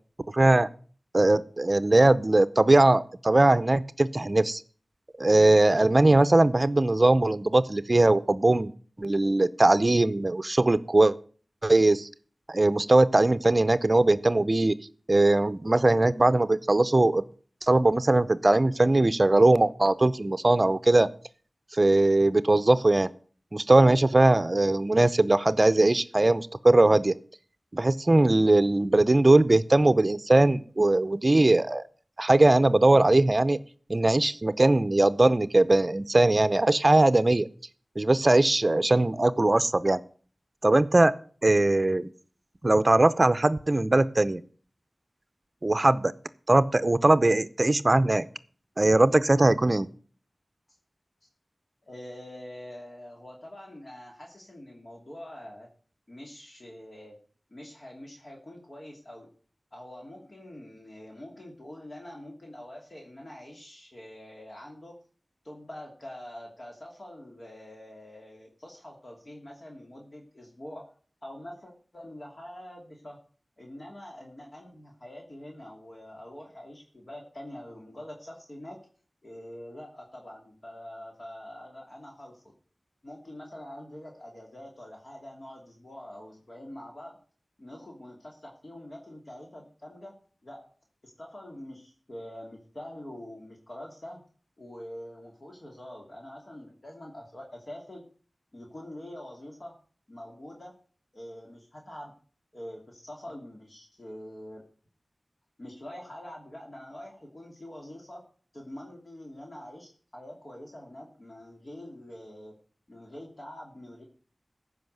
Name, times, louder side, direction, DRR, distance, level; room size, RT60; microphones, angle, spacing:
voice 1, 0.3-0.7 1.1-4.6 5.2-8.7 9.0-11.1 11.6-12.1 12.5-14.7 15.1-17.2 17.7-21.1 21.7-23.1 23.5-27.1 27.7-31.8 32.2-33.6 33.9-37.5 38.0-40.0 40.6-41.1 41.4-42.1 42.6-44.4 45.6-46.1 46.5-48.3 48.8-49.9, right 2 dB, 40° right, 14 dB, 0.6 m, -20 dB
voice 2, 51.8-55.7 56.1-57.2 57.5-59.3 59.7-64.9 65.4-70.8 71.2-73.2 73.6-78.8 79.2-82.4 83.0-87.2 87.6-90.1 90.4-90.6 91.0-94.2 94.6-98.0 98.5-99.7 100.1-100.7 101.1-102.1 102.5-104.6 105.6-108.2 108.5-112.5 112.9-114.0, left 1 dB, 50° left, 0 dB, 2.6 m, -45 dB
14.5 x 5.6 x 8.0 m, 0.43 s
wide cardioid pair, 60°, 0 cm